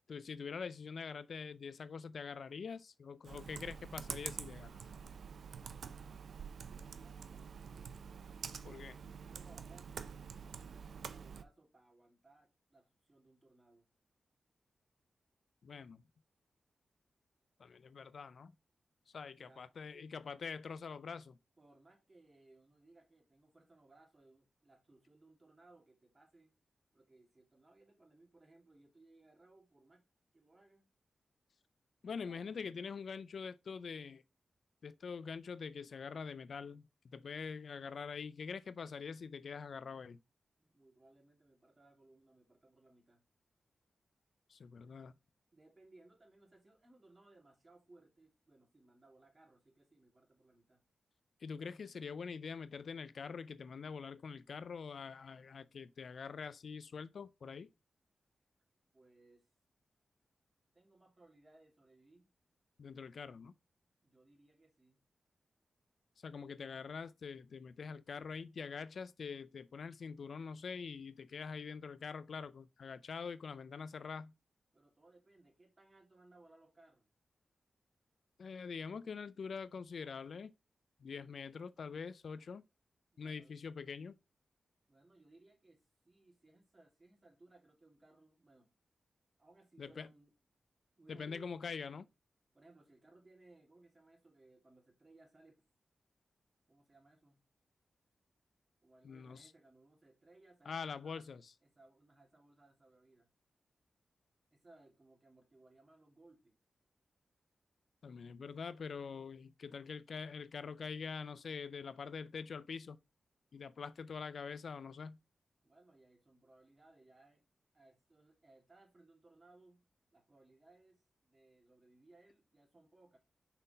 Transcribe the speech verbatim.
Tú, si tuvieras la decisión de agarrarte de, de esa cosa, ¿te agarrarías? ¿O, o qué crees que pasaría si te agarras? ¿Por qué? Para aguantar la succión de un tornado. Bueno, también es verdad, ¿no? O sea, y capaz te, y capaz te destroza los brazos. Por más que uno diga que tengo fuerza en los brazos, la succión de un tornado que te pase, porque si el tornado viene para mí, por ejemplo, y yo estoy agarrado, por más que lo haga. Bueno, imagínate que tienes un gancho de estos de, de estos ganchos de que se agarra de metal, que te puede agarrar ahí. ¿Qué crees que pasaría si te quedas agarrado ahí? Muy probablemente me parta la columna, me parta por la mitad. Sí, es verdad. Dependiendo también, o sea, si es un tornado demasiado fuerte, bueno, si manda a volar carro, así que sí, me parte por la mitad. ¿Y tú crees que sería buena idea meterte en el carro y que te mande a volar con el carro a, a, a que te agarre así suelto por ahí? Pues tengo más probabilidad de sobrevivir. Dentro del carro, ¿no? Yo diría que sí. O sea, como que te agarras, te, te metes al carro ahí, te agachas, te, te pones el cinturón, no sé, y te quedas ahí dentro del carro, claro, agachado y con las ventanas cerradas. Pero todo depende, ¿qué tan alto manda a volar los carros? Eh, digamos que una altura considerable. diez metros, tal vez, ocho. Un edificio pequeño. Bueno, yo diría que sí, si es esa, si es esa altura, creo que un carro, bueno, aún así... Dep un, un depende cómo caiga, ¿no? Por ejemplo, si el carro tiene, ¿cómo que se llama eso? Que cuando se estrella sale, ¿cómo se llama eso? Como no sé. Cuando uno se estrella sale... Ah, las bolsas. Esa, una, esa bolsa de salvavidas. Esa como que amortiguaría más los golpes. También es verdad, pero ¿qué tal que el, ca el carro caiga, no sé, de la parte del techo al piso y te aplaste toda la cabeza o no sé? Bueno, ya son probabilidades, ya al estar frente a un tornado, las probabilidades de sobrevivir a él ya son pocas.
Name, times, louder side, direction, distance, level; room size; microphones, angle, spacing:
voice 1, 0.1-4.7 8.6-9.0 15.6-16.0 17.6-18.5 19.1-21.4 32.0-34.2 34.8-40.2 44.5-45.1 51.4-57.7 62.8-63.5 66.2-74.3 78.4-80.5 81.0-82.6 83.2-84.2 89.8-90.1 91.1-92.1 99.0-99.5 100.7-101.4 108.0-113.0 113.5-115.2, left 5 dB, 75° left, 0.4 m, -45 dB
Computer keyboard, 3.2-11.4, right 6 dB, 80° right, 0.5 m, -47 dB
voice 2, 6.3-8.0 8.5-9.9 10.4-13.9 19.2-20.1 21.6-26.5 26.9-30.0 30.3-30.9 32.1-32.7 40.6-43.2 45.5-50.8 58.9-59.5 60.7-62.3 64.0-65.0 74.7-77.1 83.1-83.6 84.9-88.7 89.4-90.3 91.0-91.6 92.5-95.6 96.7-97.4 98.8-101.3 101.6-103.3 104.5-106.6 115.6-117.4 117.7-119.8 120.1-123.2, right 2 dB, 35° right, 2.9 m, -65 dB
5.7 x 4.1 x 5.0 m
cardioid pair, 60°, 0 cm